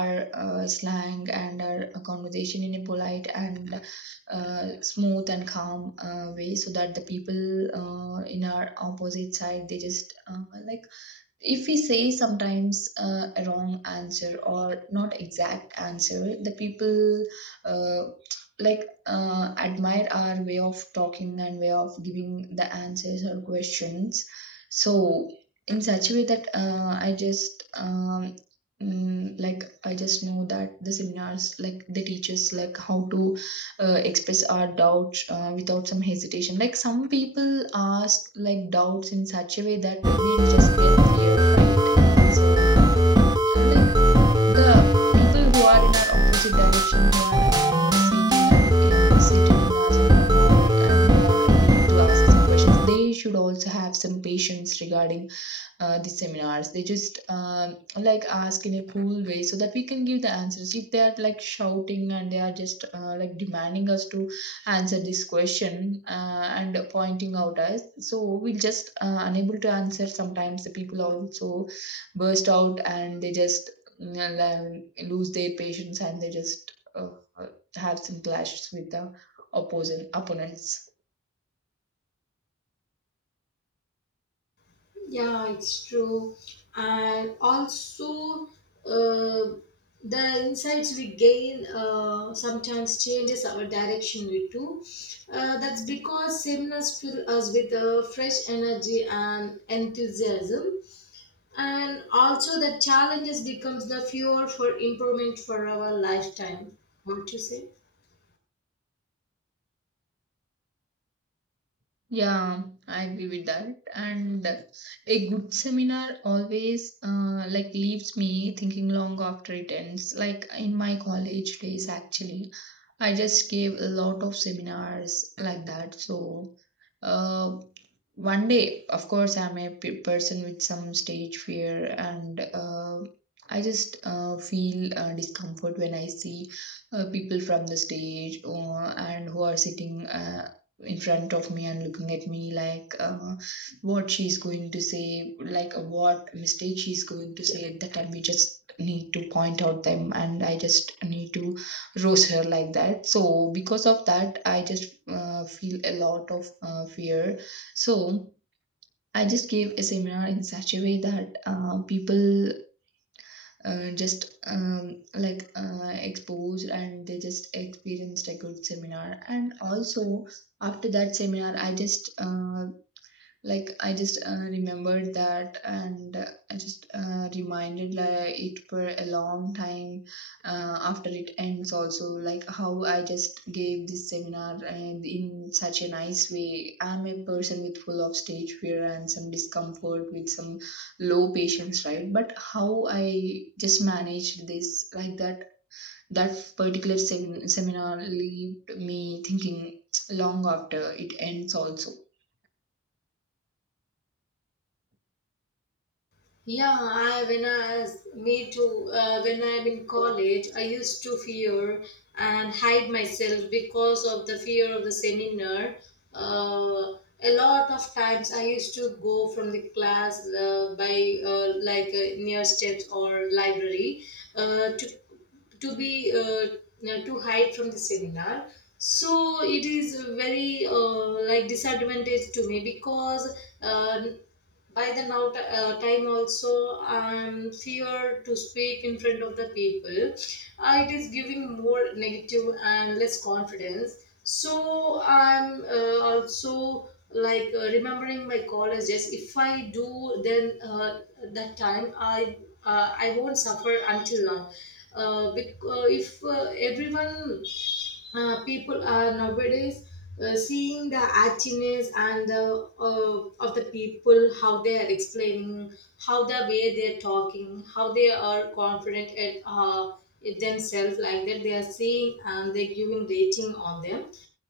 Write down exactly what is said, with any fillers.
our uh, slang and our conversation in a polite and uh, smooth and calm uh, way, so that the people uh, in our opposite side, they just uh, like, if we say sometimes uh, a wrong answer or not exact answer, the people uh, like uh, admire our way of talking and way of giving the answers or questions. So in such a way that uh, I just um, mm, like I just know that the seminars, like they teach us like how to uh, express our doubts uh, without some hesitation. Like some people ask like doubts in such a way that we just get fear, right? So like the people who are in our opposite direction, who are uh, seeking and uh, sitting in us and uh, to ask some questions, they should also have some patience regarding uh, the seminars. They just um, like ask in a cool way so that we can give the answers. If they are like shouting and they are just uh, like demanding us to answer this question uh, and pointing out us, so we'll just uh, unable to answer. Sometimes the people also burst out and they just mm, like, lose their patience and they just uh, have some clashes with the opposing opponents. Yeah, it's true. And also, uh, the insights we gain uh, sometimes changes our direction we too. Uh, that's because seminars fill us with uh, fresh energy and enthusiasm, and also the challenges becomes the fuel for improvement for our lifetime. What you say? Yeah, I agree with that. And a good seminar always uh, like leaves me thinking long after it ends. Like in my college days, actually, I just gave a lot of seminars like that. So uh, one day, of course, I'm a pe- person with some stage fear, and uh, I just uh, feel uh, discomfort when I see uh, people from the stage uh, and who are sitting uh, in front of me and looking at me like uh, what she's going to say, like uh, what mistake she's going to say. At that time, we just need to point out them, and I just need to roast her like that. So because of that, I just uh, feel a lot of uh, fear. So I just gave a seminar in such a way that uh, people uh, just um, like uh, exposed and they just experienced a good seminar. And also after that seminar, I just uh, like I just uh, remembered that, and uh, I just uh, reminded like, it for a long time uh, after it ends also, like how I just gave this seminar and in such a nice way. I'm a person with full of stage fear and some discomfort with some low patience, right? But how I just managed this like that, that particular sem- seminar left me thinking long after it ends also. Yeah, I when I me too. Uh, when I'm in college, I used to fear and hide myself because of the fear of the seminar. Uh, a lot of times, I used to go from the class uh, by uh, like uh, near steps or library uh, to to be uh, uh, to hide from the seminar. So it is very uh, like disadvantage to me because uh, by the now t- uh, time also I'm fear to speak in front of the people. Uh, it is giving more negative and less confidence. So I'm uh, also like uh, remembering my college days. If I do, then uh, that time i uh, I won't suffer until now. Uh, bec- uh, if uh, everyone uh, people are nowadays uh, seeing the actiness and the uh, of the people, how they are explaining, how the way they are talking, how they are confident at uh, themselves, like that they are seeing and they're giving rating on them.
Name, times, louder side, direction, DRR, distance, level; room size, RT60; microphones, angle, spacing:
voice 1, 0.0-25.3 25.7-28.3 28.8-42.7 43.5-43.9 44.5-73.6 74.0-76.6 76.9-79.1 79.5-80.8 112.1-122.7 123.0-126.5 127.0-127.7 128.2-133.1 133.5-140.5 140.8-158.3 159.1-162.6 163.2-172.7 173.4-195.5 195.7-202.0, right 3 dB, 60° right, 9 dB, 2.4 m, -28 dB
sound 1, 40.0-53.0, equal, 20° right, 2.1 m, -17 dB
voice 2, 84.9-88.4 88.8-89.5 90.0-101.2 101.5-106.7 107.1-107.6 206.5-215.7 216.1-216.9 217.2-224.9 225.6-226.5 226.8-228.4 228.8-234.1 234.7-243.9 244.2-246.8 247.1-259.8 260.2-265.7 266.0-269.9 270.2-274.0, left 1 dB, 55° left, 3 dB, 6.3 m, -26 dB
21.5 x 16.0 x 2.4 m, 0.32 s
head